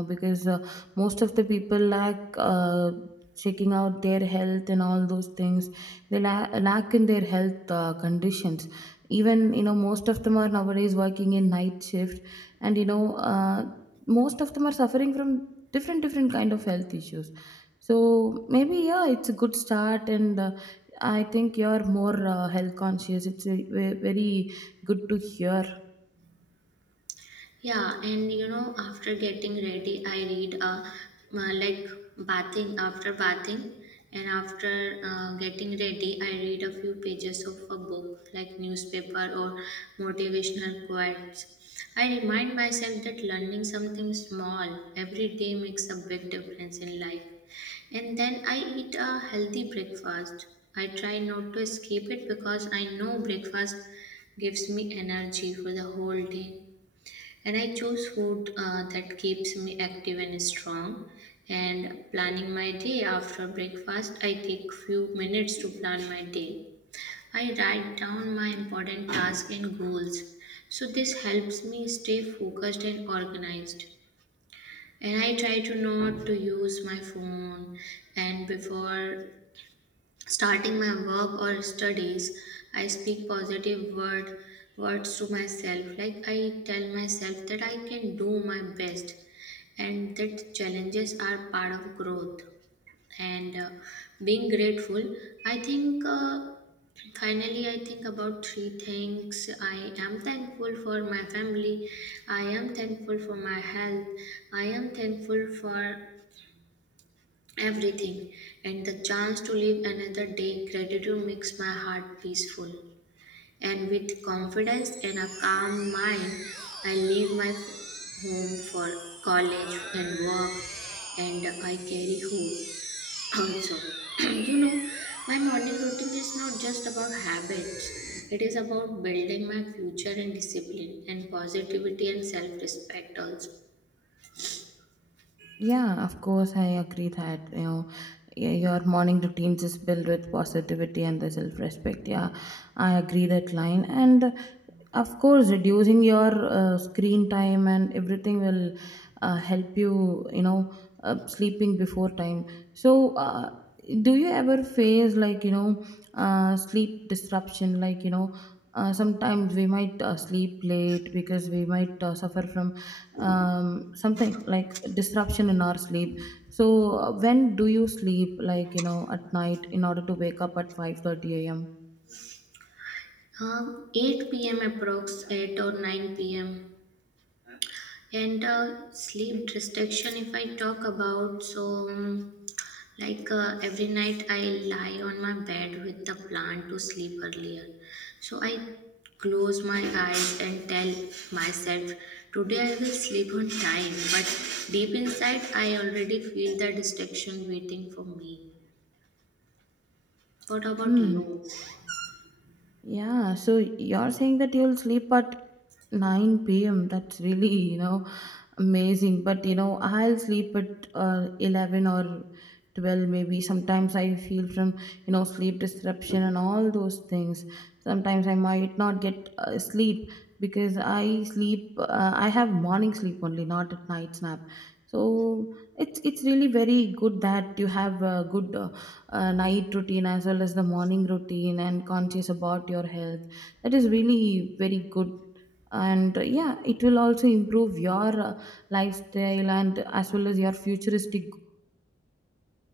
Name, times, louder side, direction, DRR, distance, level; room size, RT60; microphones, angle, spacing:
voice 1, 0.0-3.0 3.4-13.7 14.1-15.4 15.7-17.6 17.9-20.8 21.0-25.8 135.6-144.5 144.9-150.6 151.0-153.5 153.9-171.7 200.8-201.2 202.8-205.3 205.9-210.7 210.9-225.5 225.8-235.1 235.7-241.4, right 1 dB, 20° right, 7 dB, 1.4 m, -25 dB
voice 2, 27.2-38.0 38.3-47.2 47.5-50.3 50.7-56.6 57.1-66.6 66.9-73.8 74.5-79.2 79.5-79.7 80.3-89.0 89.3-92.3 93.1-96.5 97.0-106.0 106.4-106.5 107.6-112.8 113.2-117.8 118.2-119.0 119.2-120.5 120.8-122.5 123.3-123.8 124.2-133.4 134.3-134.6 135.4-135.7 144.7-144.8 160.9-161.0 163.1-163.4 164.2-164.3 166.1-166.2 172.1-172.4 172.8-173.1 173.3-176.6 177.5-182.2 182.6-188.6 189.2-198.5 200.5-202.1 216.0-216.2, right 2 dB, 65° right, 4 dB, 2.7 m, -31 dB
sound 1, 114.6-128.2, right 2 dB, ahead, 5.4 m, -40 dB
22.0 x 18.5 x 9.7 m, 0.80 s
head